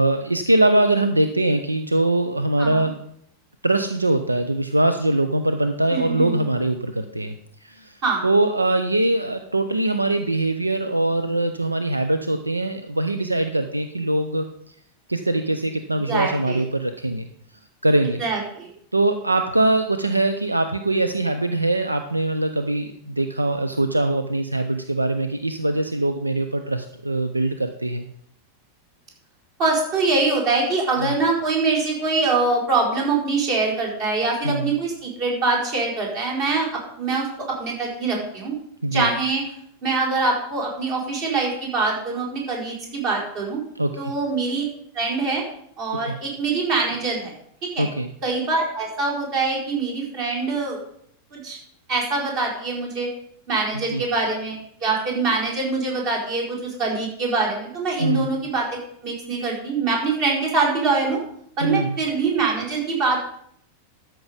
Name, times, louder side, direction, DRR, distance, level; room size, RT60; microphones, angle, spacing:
voice 1, 0.0-3.0 3.6-7.3 7.6-14.5 15.1-17.3 17.8-18.2 18.9-28.1 31.0-31.1 34.4-34.7 38.8-39.1 43.8-44.0 46.1-46.2 47.8-48.1 53.9-54.0 58.0-58.3 61.6-61.9, right 2 dB, 85° right, 8 dB, 0.5 m, -22 dB
voice 2, 5.9-6.5 8.0-8.2 16.1-16.6 18.2-18.7 29.6-36.6 37.0-38.5 38.9-39.4 39.8-43.6 44.0-44.6 44.9-45.4 45.8-47.3 47.6-47.8 48.2-50.8 51.3-51.6 51.9-53.1 53.5-58.7 59.0-61.2 61.6-63.2, right 3 dB, 45° right, -2 dB, 4.4 m, -24 dB
13.0 x 6.0 x 5.2 m, 0.68 s
figure-of-eight pair, 90°, 0 cm